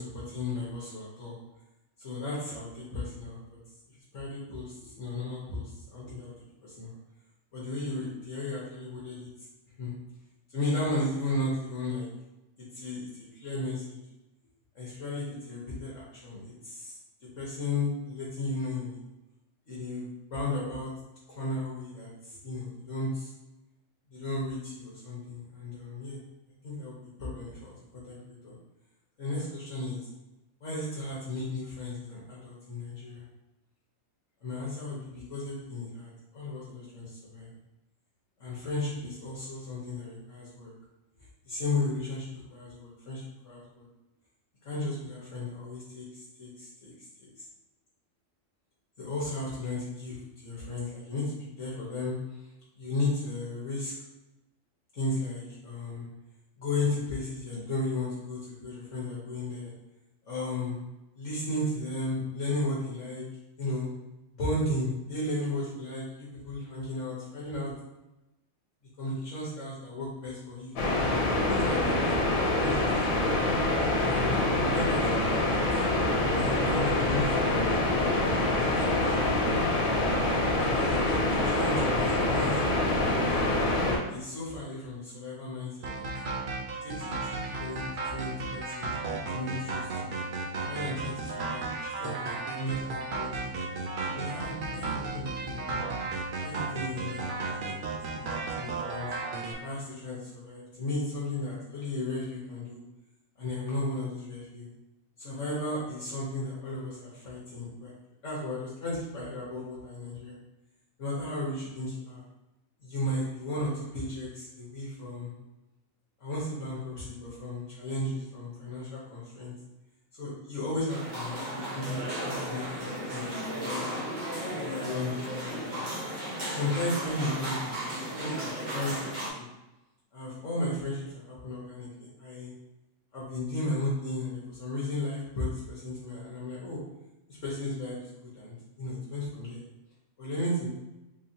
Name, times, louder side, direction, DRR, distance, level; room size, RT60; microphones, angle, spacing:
voice 1, 0.0-1.4 2.0-3.6 4.1-6.3 6.6-6.9 7.5-9.3 9.8-9.9 10.5-12.1 12.7-14.0 14.7-17.0 17.4-19.0 19.7-20.9 21.3-23.3 24.1-26.2 26.6-27.7 28.0-28.5 29.2-30.1 30.6-33.2 34.4-37.5 38.4-40.7 41.4-43.9 44.6-46.9 47.2-47.4 49.0-52.5 52.8-53.9 54.9-56.1 56.6-59.7 60.2-60.8 61.1-63.2 63.6-63.9 64.3-67.7 69.0-72.0 72.6-73.4 74.0-74.3 74.5-75.6 76.3-77.6 78.6-79.6 80.6-83.5 84.1-86.1 86.8-90.1 90.7-93.5 94.1-95.9 96.4-99.1 99.6-102.8 103.4-104.7 105.2-107.9 108.2-110.4 111.0-112.2 112.8-115.3 116.2-119.5 120.2-124.0 124.5-125.9 126.4-128.9 129.3-129.5 130.1-131.9 132.2-132.5 133.1-136.8 137.3-139.6 140.2-140.7, left 2 dB, 65° left, -7 dB, 1.3 m, -35 dB
sound 1, 70.7-84.0, left 2 dB, 80° left, 1.2 m, -26 dB
whats that smelly feindly noize, 85.8-99.5, right 3 dB, 60° right, 0.5 m, -34 dB
sound 2, 120.9-129.3, equal, 35° right, 1.0 m, -35 dB
3.7 x 3.1 x 2.7 m, 1.0 s
omnidirectional pair, 1.4 m